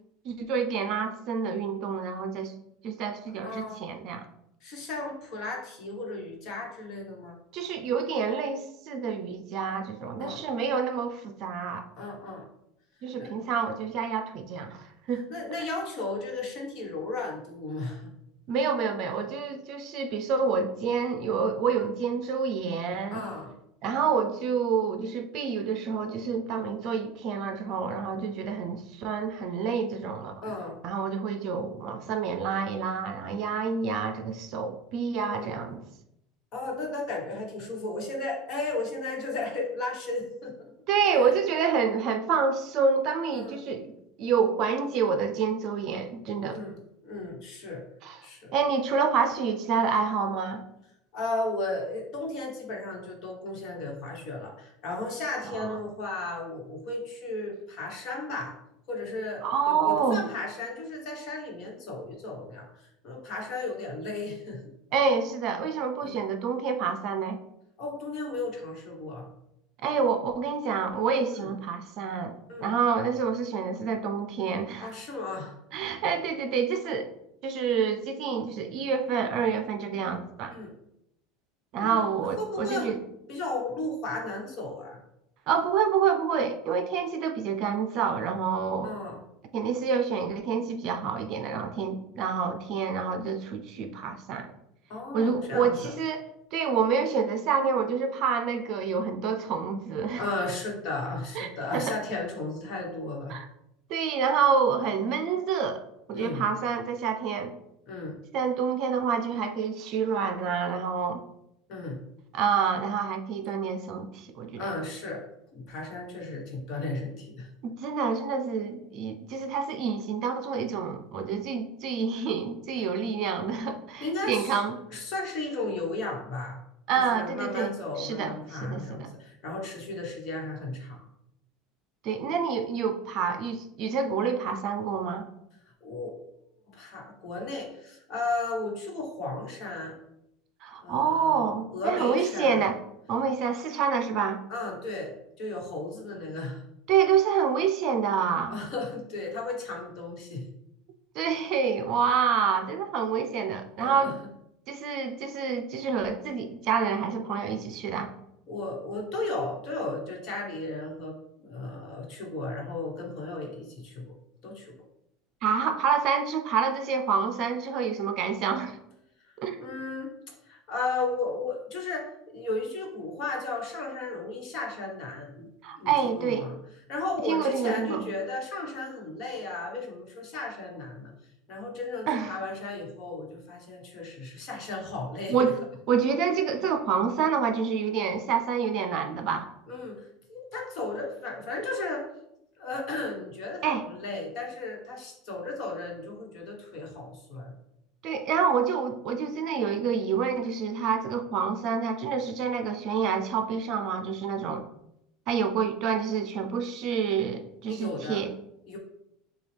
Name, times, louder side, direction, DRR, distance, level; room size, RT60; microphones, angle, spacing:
voice 1, 0.2-2.5 2.8-4.2 7.5-11.8 13.0-15.3 18.5-23.2 23.8-30.3 30.8-35.8 40.9-43.9 44.2-46.6 48.0-48.2 48.5-50.6 55.4-55.8 59.4-60.3 64.9-67.4 69.8-74.9 75.7-77.1 77.4-80.5 81.7-83.0 85.5-88.9 89.5-94.5 95.1-96.2 96.5-100.2 101.3-102.0 103.3-103.4 103.9-105.8 106.1-107.5 108.3-111.2 112.3-114.7 117.6-124.8 126.9-127.7 128.0-129.1 132.0-135.2 140.6-142.8 143.1-144.4 146.9-148.6 151.1-154.1 154.7-158.1 165.4-168.8 169.4-169.6 175.6-176.5 177.3-178.0 182.1-182.3 185.3-185.5 185.9-189.5 193.6-193.8 198.0-204.7 205.3-208.3, right 6 dB, 50° right, 6 dB, 0.5 m, -28 dB
voice 2, 3.4-3.8 4.6-7.4 10.2-10.4 12.0-12.5 13.2-13.3 15.3-18.1 23.1-23.5 30.4-30.8 35.2-35.6 36.5-40.6 41.1-41.4 43.3-43.6 46.5-46.8 47.0-47.8 48.2-48.5 51.1-58.5 58.9-64.6 66.0-66.2 67.8-69.3 71.2-71.5 72.5-72.7 74.8-75.5 80.5-80.7 81.8-82.9 83.3-85.0 88.8-89.2 94.9-95.9 100.1-103.4 106.1-106.4 107.9-108.2 111.7-112.0 114.6-115.2 115.5-117.5 124.0-124.6 124.9-126.6 127.0-131.1 135.8-136.3 136.7-140.0 140.8-141.5 141.7-142.6 144.5-146.6 148.5-150.5 153.8-154.1 158.5-164.1 164.4-164.7 169.2-170.1 170.4-175.5 175.8-176.5 176.9-181.1 181.5-185.5 189.7-192.1 192.6-197.5 207.7-208.2 208.7-208.8, left 2 dB, 45° left, 0 dB, 1.2 m, -35 dB
6.8 x 2.3 x 3.4 m, 0.80 s
supercardioid pair, 145°, 0 cm